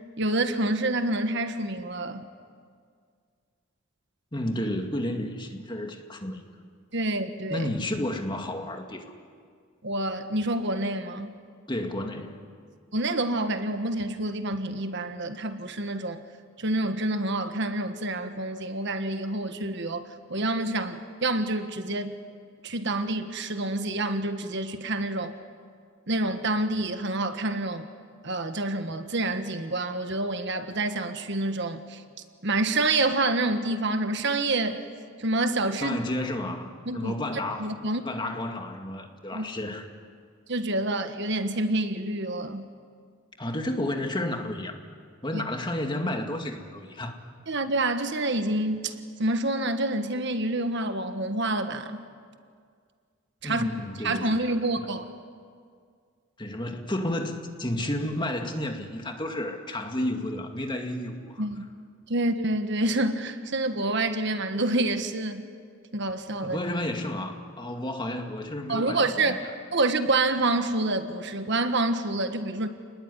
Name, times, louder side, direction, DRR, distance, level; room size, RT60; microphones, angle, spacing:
voice 1, 0.2-2.2 6.9-7.7 9.8-11.3 12.9-16.2 16.6-22.2 22.6-25.3 26.1-27.9 28.2-32.0 32.4-34.8 35.2-36.0 36.9-37.1 37.6-38.0 39.3-39.5 40.5-42.6 45.3-45.4 47.5-52.0 53.4-53.7 54.0-55.1 61.4-61.6 62.1-65.4 65.9-66.6 68.7-69.4 69.7-72.7, right 2 dB, 55° right, 8 dB, 1.5 m, -27 dB
voice 2, 4.3-6.4 7.5-9.1 11.7-12.4 35.8-37.7 38.0-39.9 43.4-44.8 45.2-47.2 53.4-54.9 56.4-61.5 66.4-69.4, left 1 dB, 20° left, 4 dB, 2.1 m, -31 dB
29.0 x 20.5 x 9.8 m, 2.1 s
head